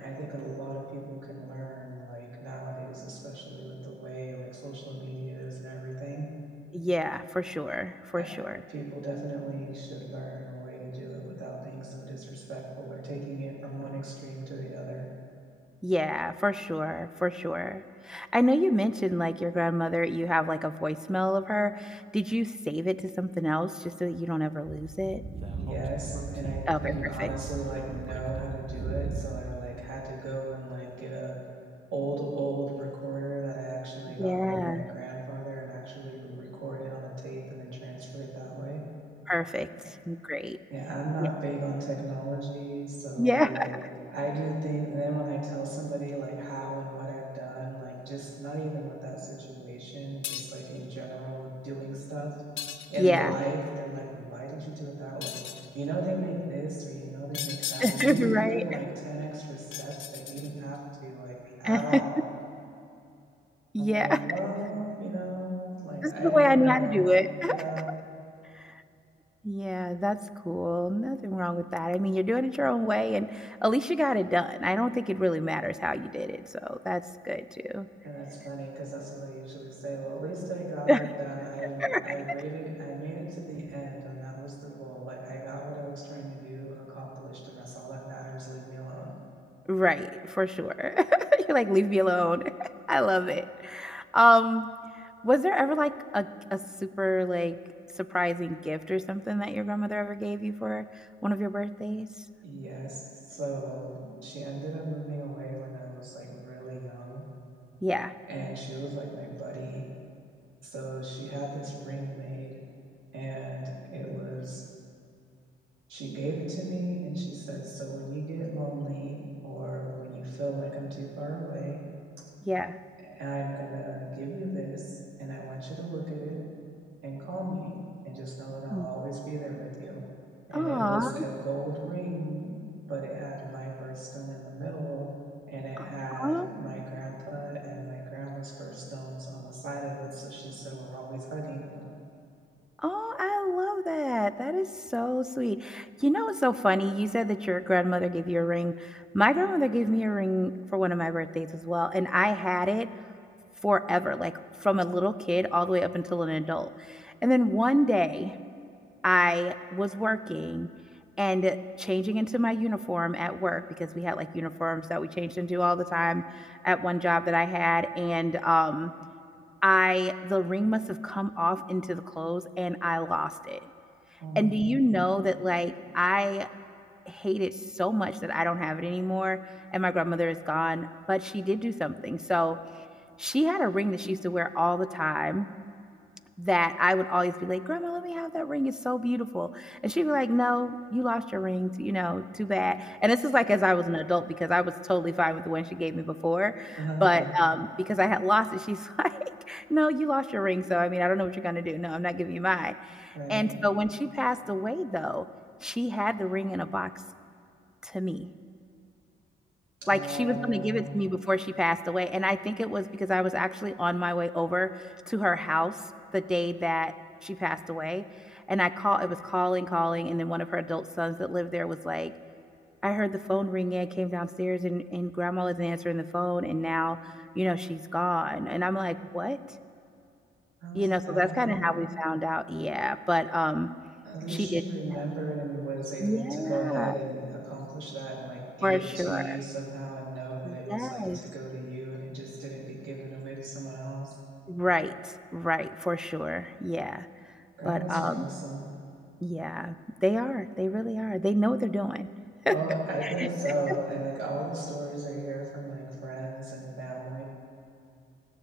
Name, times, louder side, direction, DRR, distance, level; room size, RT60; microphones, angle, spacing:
voice 1, 0.0-6.3 8.1-8.3 8.7-15.1 25.6-31.4 31.9-38.8 40.7-43.7 44.1-52.4 52.9-55.4 55.7-62.3 63.8-67.0 67.4-67.9 78.0-89.1 102.4-107.3 108.3-109.9 110.6-112.6 113.1-114.6 115.9-121.8 123.0-126.4 127.0-127.8 128.0-130.0 130.5-132.6 132.9-135.1 135.5-141.9 174.2-174.8 196.7-197.3 203.1-203.6 209.8-210.9 230.6-231.7 234.0-244.2 247.6-248.7 252.5-257.2, right 2 dB, 80° right, -3 dB, 3.5 m, -36 dB
voice 2, 6.7-8.6 15.8-25.2 26.7-26.8 27.2-27.3 34.2-34.8 39.3-39.7 40.1-40.6 43.2-43.7 53.0-53.4 57.8-58.6 61.6-62.0 63.7-64.4 66.0-67.6 68.5-68.7 69.4-70.2 70.4-77.9 80.9-81.0 81.8-82.0 89.7-94.7 94.9-97.6 98.0-102.1 107.8-108.1 122.4-122.8 128.7-128.9 130.5-131.1 136.2-136.5 142.8-152.9 153.6-154.3 154.6-158.4 159.0-160.7 161.2-168.9 169.6-173.6 174.4-176.5 177.1-179.4 179.7-182.6 183.2-185.5 186.4-205.3 205.6-206.9 207.8-208.3 209.9-215.8 216.1-216.9 217.2-222.1 222.8-229.4 230.7-233.7 234.4-235.0 236.0-236.9 238.6-239.4 240.4-241.2 244.5-247.1 247.7-248.2 249.2-249.8 250.0-252.1 252.5-252.6 253.0-253.3, equal, 5° right, 11 dB, 0.4 m, -27 dB
Speech / Wind, 24.7-29.6, right 4 dB, 30° right, 1.0 m, -36 dB
sound 1, 50.2-50.7 52.6-53.3 55.2-55.7 57.3-58.4 59.7-60.8, left 11 dB, 80° left, 0.7 m, -37 dB
14.0 x 6.9 x 8.7 m, 2.4 s
cardioid pair, 90°, 20 cm